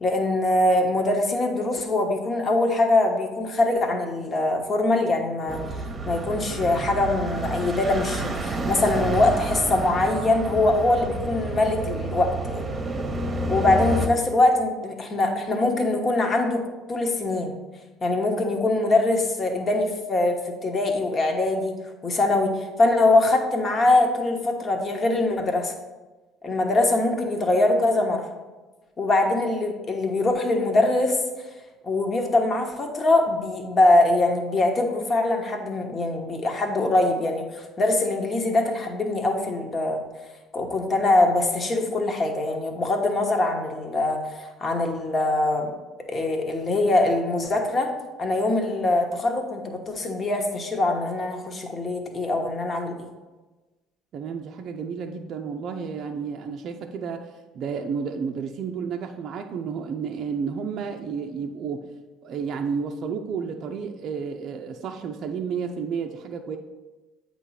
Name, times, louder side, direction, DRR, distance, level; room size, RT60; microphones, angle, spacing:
voice 1, 0.0-12.8 13.5-17.6 18.0-21.8 22.0-25.7 26.4-28.3 29.0-31.2 31.8-40.0 40.5-47.9 48.2-53.0, left 2 dB, 40° left, 3 dB, 1.2 m, -23 dB
sound 1, 5.5-14.1, right 2 dB, 25° right, 1.0 m, -30 dB
voice 2, 54.1-61.9 62.2-66.6, right 6 dB, 55° right, 3 dB, 0.5 m, -31 dB
8.1 x 3.1 x 5.6 m, 1.2 s
supercardioid pair, 75°, 0 cm